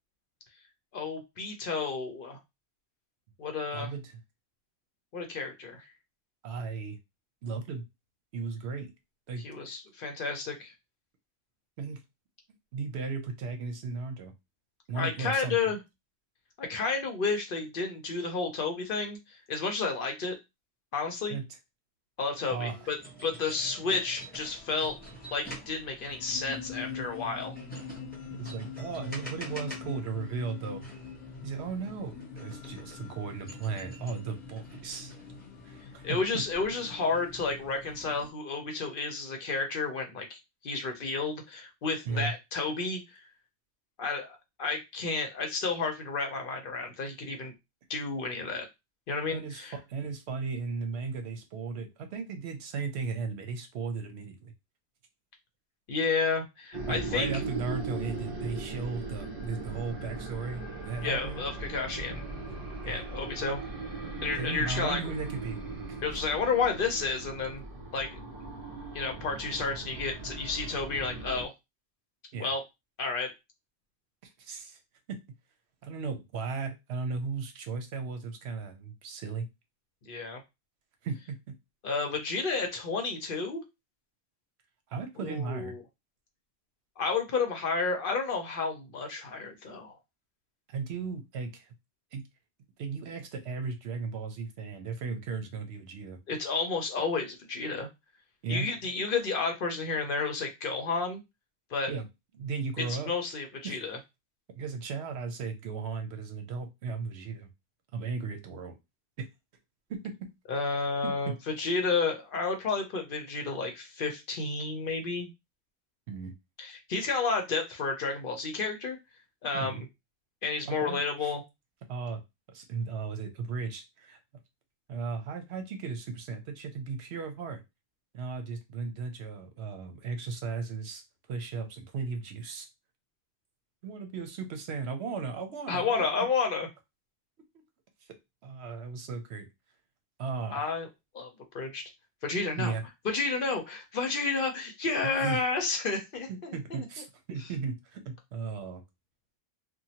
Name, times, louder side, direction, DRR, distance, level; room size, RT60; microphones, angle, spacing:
voice 1, 0.9-2.4 3.4-3.9 5.1-5.9 9.4-10.7 15.0-15.8 16.6-20.4 20.9-21.4 22.2-23.0 23.2-25.0 25.3-27.5 36.0-43.2 44.0-47.5 47.9-48.7 49.1-49.7 55.9-57.3 61.0-62.2 62.8-63.6 64.2-65.1 66.0-67.6 67.9-68.2 68.9-71.5 72.4-72.6 73.0-73.3 80.1-80.4 81.8-83.6 85.2-85.8 87.0-90.0 96.3-97.9 98.5-101.2 101.7-101.9 102.8-104.0 110.5-115.3 116.6-119.0 119.4-119.9 120.4-121.4 135.7-136.7 140.5-140.9 141.1-141.3 141.5-141.8 142.2-142.7 143.0-146.6, left 4 dB, 60° left, 4 dB, 0.8 m, -31 dB
voice 2, 3.7-4.2 6.4-7.0 7.4-7.8 8.3-8.9 9.3-9.7 11.8-12.0 12.7-14.3 14.9-15.6 21.3-21.5 22.5-22.9 28.3-30.8 31.4-35.1 35.6-36.4 42.0-42.3 49.3-54.5 56.9-61.4 62.8-63.0 64.3-65.6 65.9-66.0 72.3-72.5 74.4-74.8 75.1-75.2 75.8-79.5 81.0-81.5 84.9-85.7 90.7-91.7 92.1-92.3 92.8-96.2 98.4-98.7 101.9-102.1 102.3-103.1 103.6-103.8 104.5-107.5 107.9-108.8 109.2-109.3 109.9-110.2 111.0-111.3 116.1-116.3 119.5-119.8 120.6-121.3 121.9-122.2 122.5-124.2 124.9-127.6 128.1-131.0 131.3-132.7 133.8-136.0 138.0-138.2 138.4-139.5 140.2-140.6 142.6-142.8 145.0-145.5 146.3-148.8, right 5 dB, 75° right, 5 dB, 0.9 m, -36 dB
sound 1, 22.4-37.7, right 1 dB, 10° left, 0.8 m, -49 dB
sound 2, 24.3-38.3, left 5 dB, 85° left, 0.9 m, -44 dB
sound 3, 56.7-71.4, right 3 dB, 55° right, 1.0 m, -39 dB
3.0 x 2.2 x 2.7 m, 0.22 s
omnidirectional pair, 1.1 m